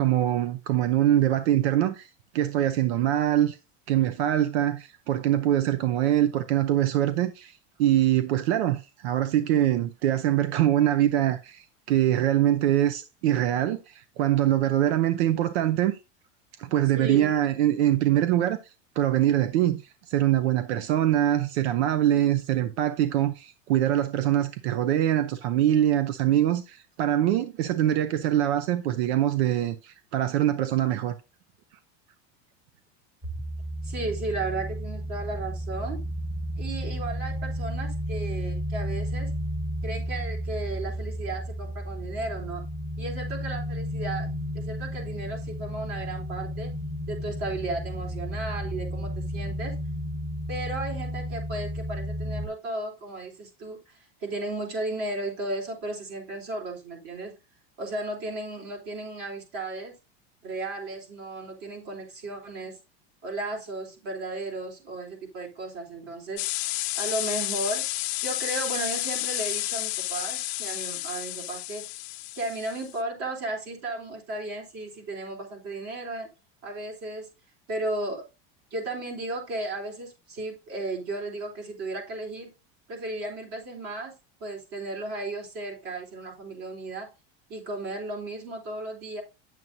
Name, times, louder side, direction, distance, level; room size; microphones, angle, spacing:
voice 1, 0.0-2.1 2.3-3.6 3.9-16.0 16.6-18.6 19.0-19.8 20.1-31.2, right 12 dB, 85° right, 0.8 m, -23 dB
voice 2, 16.9-17.3 33.8-36.1 36.6-39.4 39.8-42.7 43.0-46.7 47.1-49.8 50.5-57.4 57.8-59.9 60.4-62.8 63.2-66.5 67.0-67.9 68.2-71.9 72.3-76.3 76.6-77.3 77.7-78.3 78.7-82.5 82.9-87.1 87.5-89.2, right 2 dB, 45° right, 3.5 m, -34 dB
sound 1, 33.2-52.5, equal, 5° right, 1.4 m, -33 dB
sound 2, 66.4-73.0, left 17 dB, 80° left, 0.9 m, -31 dB
9.4 x 7.4 x 2.7 m
supercardioid pair, 160°, 32 cm